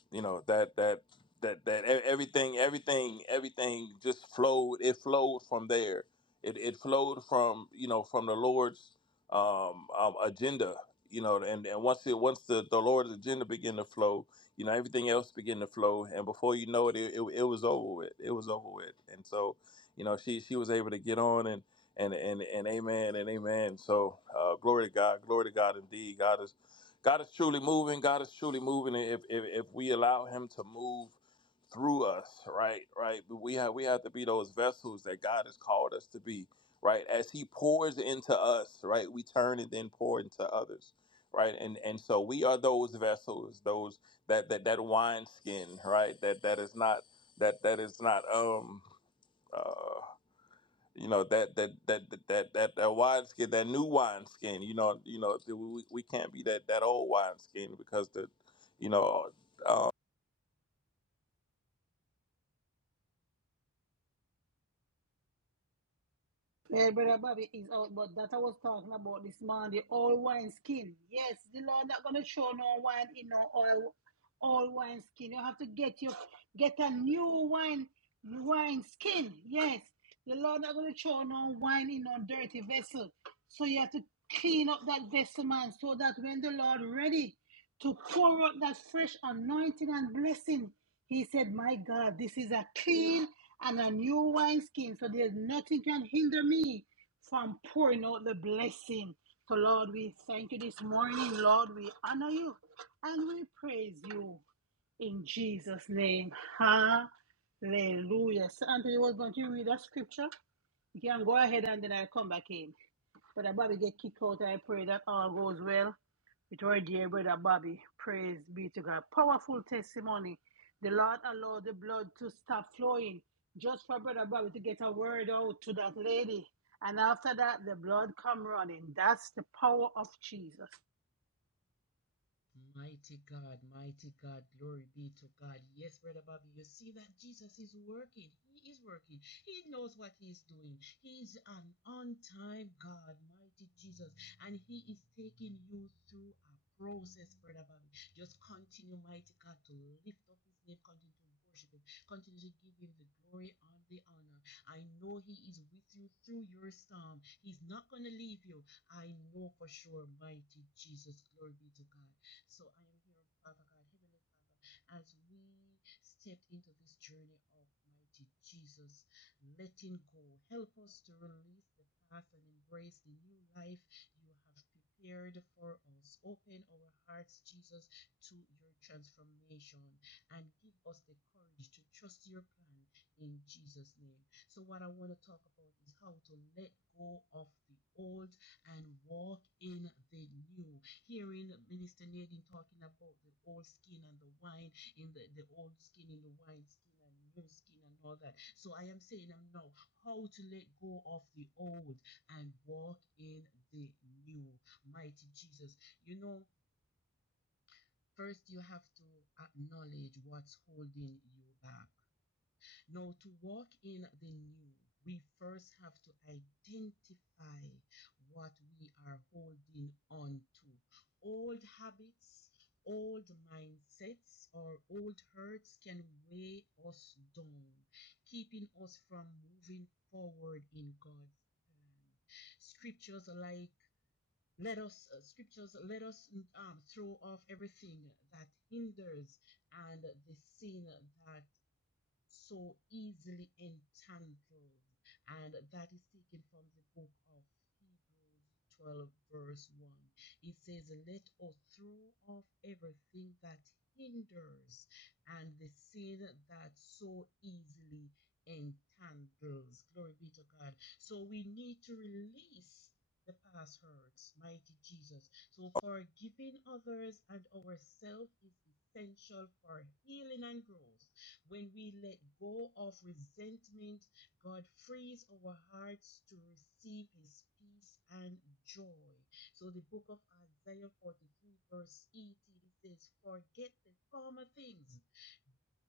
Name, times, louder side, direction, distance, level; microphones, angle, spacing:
voice 1, 0.1-1.0 1.4-6.0 6.4-8.8 9.3-10.9 11.1-14.2 14.6-19.5 20.0-21.6 22.0-26.5 27.0-31.1 31.7-36.5 36.8-40.8 41.3-44.0 44.3-47.0 47.4-48.8 49.5-50.1 51.0-58.3 58.8-59.3 59.6-59.9, left 3 dB, 20° left, 0.6 m, -32 dB
voice 2, 66.7-73.9 74.4-76.3 76.5-77.9 78.2-79.8 80.3-83.1 83.5-84.0 84.3-87.3 87.8-90.7 91.1-93.3 93.6-96.8 97.3-99.1 99.5-104.4 105.0-107.1 107.6-110.4 111.0-112.7 113.4-113.9 114.2-115.9 116.6-120.4 120.8-123.2 123.5-126.5 126.8-129.3 129.5-130.7, right 4 dB, 80° right, 1.2 m, -33 dB
voice 3, 132.5-150.4 150.6-164.2 164.6-171.6 172.1-185.7 186.0-187.5 188.0-206.5 207.7-207.8 208.2-211.9 212.6-231.3 231.7-233.7 234.6-241.5 242.3-247.4 247.8-248.4 248.8-253.6 254.0-258.1 258.5-262.9 263.3-285.6, left 1 dB, 50° left, 7.0 m, -53 dB
head